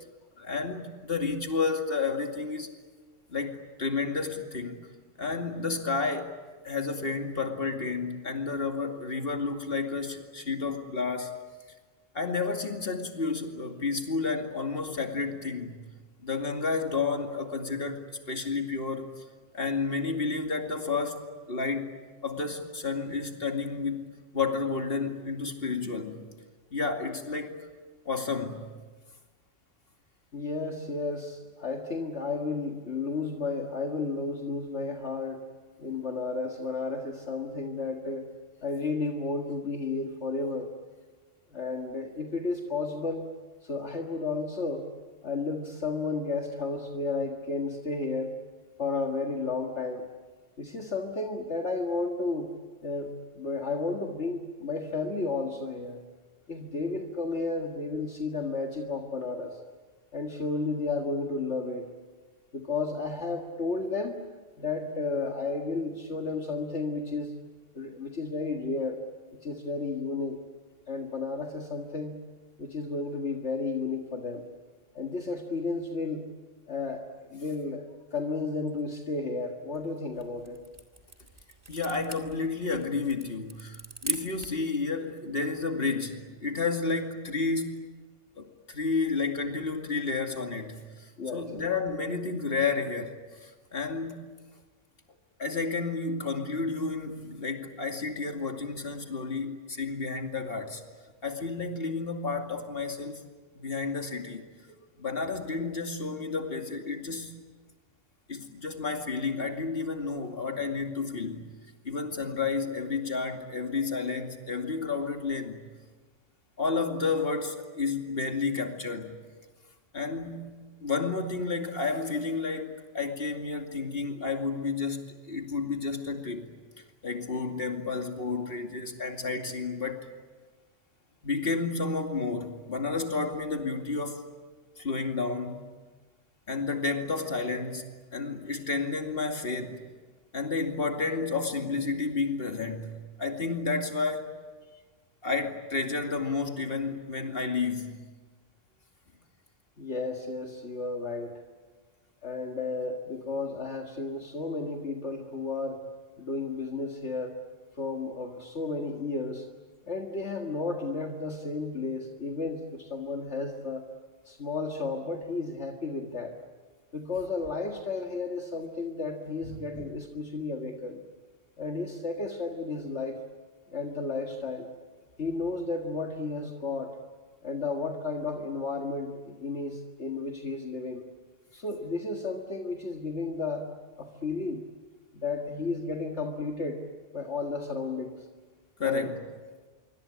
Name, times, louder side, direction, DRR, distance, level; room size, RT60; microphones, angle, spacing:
voice 1, 0.4-2.7 3.3-4.8 5.2-6.3 6.6-11.3 12.1-15.8 16.2-18.0 18.3-19.2 19.5-21.2 21.5-21.9 22.2-24.0 24.3-26.3 26.7-27.7 28.1-28.7 81.7-87.8 88.4-94.3 95.4-100.8 101.2-103.2 103.6-104.4 105.0-107.4 108.3-111.4 111.8-115.6 116.6-119.2 119.9-126.5 127.0-130.0 131.2-134.2 134.8-135.7 136.5-137.9 138.1-139.9 140.3-144.4 145.2-148.1 169.5-169.6 188.8-189.2, left 4 dB, 50° left, 4 dB, 2.7 m, -31 dB
voice 2, 30.3-35.4 35.8-38.3 38.6-40.7 41.5-43.3 43.6-44.9 45.2-48.4 48.8-50.1 50.6-52.5 52.8-56.0 56.5-59.6 60.1-61.9 62.5-64.2 64.6-67.3 67.7-69.0 69.4-70.4 70.9-72.2 72.6-74.5 75.0-76.3 76.7-77.8 78.1-80.6 91.2-91.6 149.8-151.4 152.2-155.8 156.2-157.3 157.7-159.5 159.8-163.9 164.3-166.4 166.9-171.0 171.6-173.2 173.7-174.7 175.2-177.0 177.4-181.1 181.5-183.7 184.0-184.6 185.1-186.8 187.1-188.3 188.8-189.1, left 3 dB, 65° left, 2 dB, 2.1 m, -33 dB
sound 1, 80.0-84.7, right 2 dB, 30° right, 2.4 m, -40 dB
26.0 x 24.5 x 8.6 m, 1.4 s
omnidirectional pair, 1.3 m